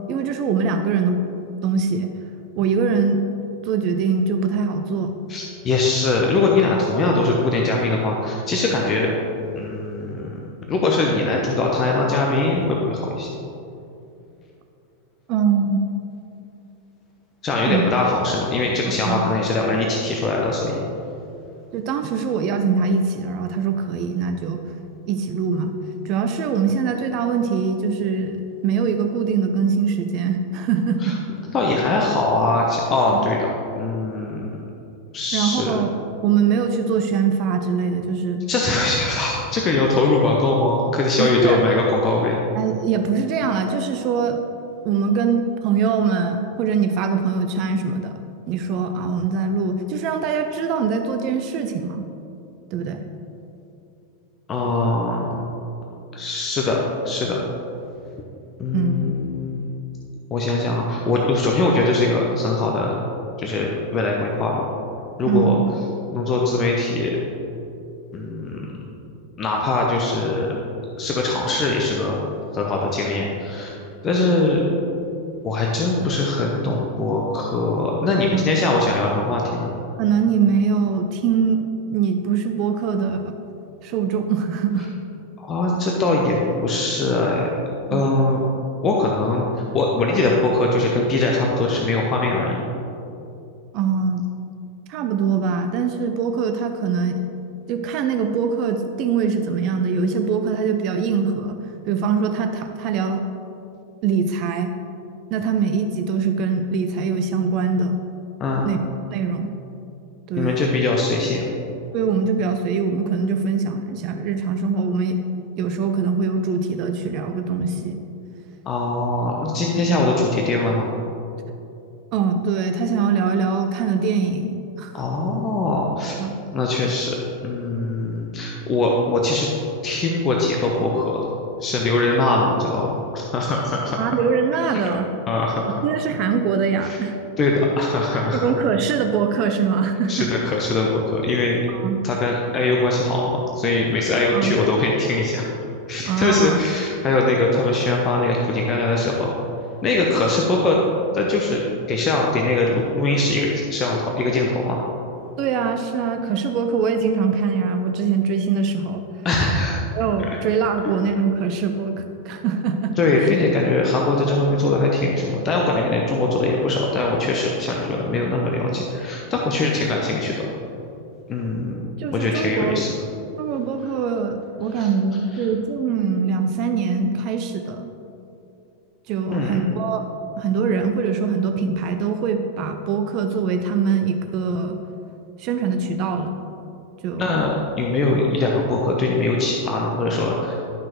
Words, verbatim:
因为这是我们两个人的东西，我一个人做决定就不太好做。也是，如果你俩同样都是固定嘉宾的话，其实感觉，嗯，如果是你来主导，他来当嘉宾，会不会好一些？嗯，这样有点不大合适，因为这个想法可能也是两个人一起提出来的，所以。就当时是我邀请他一起的，然后他说可以，那就一起录嘛。主要是我们现在最大问题就是没有一个固定的更新时间。倒也还好啊，哦，对的，嗯，然后我们没有去做宣发之类的，就是这怎么宣发？这个要投入广告吗？可以小宇宙买个广告费？哎，也不是这样了，就是说我们跟朋友们，或者你发个朋友圈什么的，你说啊我们在录，就是让大家知道你在做这件事情嘛，对不对？哦，是的，是的，嗯。我想想啊，我首先我觉得这是一个很好的，就是未来规划。如果能做自媒体，嗯，哪怕就是是个尝试，也是个很好的经验。但是我还真不是很懂播客。那你们今天下午想聊什么话题呢？可能你没有听，你不是播客的受众。啊，这倒也不是哎，嗯。我可能我我理解的播客就是跟 B 站差不多，是没有画面而已。嗯，差不多吧。但是播客它可能就看那个播客定位是怎么样的。有一些播客它就比较硬核，比方说他他他聊理财，那他每一集都是跟理财有相关的内内容。对，你们就比较随性。对，我们就比较随意，我们可能就分享一下日常生活。我们有时候可能会有主题的去聊个东西。哦，今天下午的主题定了吗？嗯，对，他想要聊一聊看的电影。哦，那确实，嗯，我我其实听过几个播客，是刘仁娜的，知道吗？啊，刘仁娜的，啊，那是韩国的呀。对的。这种可视的播客是吗？是的，可视的播客，因为他跟爱优关系好嘛，所以每次爱优去我都会听一下，就是。还有那个他们宣发那个苦尽甘来的时候，那个可视播客的就是给摄像给那个录录音室一个摄像头一个镜头嘛。对啊，是啊，可视播客我也经常看呀。我之前追星的时候，没有追辣过那种可视播客。对，并且感觉韩国在这方面做的还挺什么，但我感觉连中国做的也不少，但我确实像你说的没有那么了解，但我确实挺感兴趣的。嗯，我觉得挺有意思的。中国播客我感觉是近两三年开始的，就很多、嗯、很多人或者说很多品牌都会把播客作为他们一个宣传的渠道了。就那有没有一两个播客对你们有启发呢？或者说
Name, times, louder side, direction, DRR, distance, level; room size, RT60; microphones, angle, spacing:
voice 1, 0.1-1.2 1.6-2.1 2.6-3.2 3.6-5.2 15.3-15.8 17.7-17.8 19.1-19.3 21.7-24.6 25.1-25.7 26.0-31.2 33.1-33.2 35.3-36.0 36.2-38.4 41.2-41.6 42.6-44.4 44.8-48.1 48.5-52.1 52.7-53.0 58.7-59.1 65.2-65.8 78.3-78.4 80.0-83.4 83.8-84.9 87.9-88.0 93.7-94.3 94.9-97.2 97.7-101.6 101.9-103.2 104.0-104.7 105.3-108.0 108.6-108.8 109.1-109.6 110.3-110.6 111.9-115.2 115.6-118.0 119.8-120.0 122.1-125.0 126.2-126.4 134.0-135.1 135.8-137.1 138.3-140.3 141.7-142.0 144.3-144.5 146.0-146.6 155.4-159.0 159.9-163.3 172.0-172.8 173.4-177.9 179.1-180.0 180.4-184.8 185.4-186.3 187.0-187.3, right 5 dB, 40° right, 6 dB, 0.5 m, -22 dB
voice 2, 5.3-9.1 9.6-10.4 10.7-13.3 17.4-20.8 31.0-31.1 31.5-33.5 33.7-34.6 35.1-35.7 38.5-42.4 54.5-55.4 56.1-56.8 57.0-57.4 58.6-59.7 60.3-62.9 63.4-64.6 65.2-65.6 66.1-67.2 68.1-68.6 69.4-70.5 71.0-72.2 72.5-73.7 74.0-74.6 75.4-79.7 85.4-87.5 87.9-88.4 88.8-89.5 89.7-92.6 108.4-108.7 110.4-111.4 118.6-121.0 124.9-126.1 126.5-127.2 127.4-129.5 129.8-131.3 131.6-134.1 135.3-135.7 136.8-137.0 137.4-138.4 140.1-141.6 142.0-145.4 145.9-149.3 149.8-150.8 151.1-154.8 159.2-159.8 163.0-170.5 171.3-171.8 172.1-172.9 174.7-174.9 179.3-179.6 187.2-190.6, left 2 dB, 25° left, -1 dB, 0.8 m, -21 dB
12.0 x 5.8 x 3.1 m, 2.7 s
figure-of-eight pair, 90°, 0 cm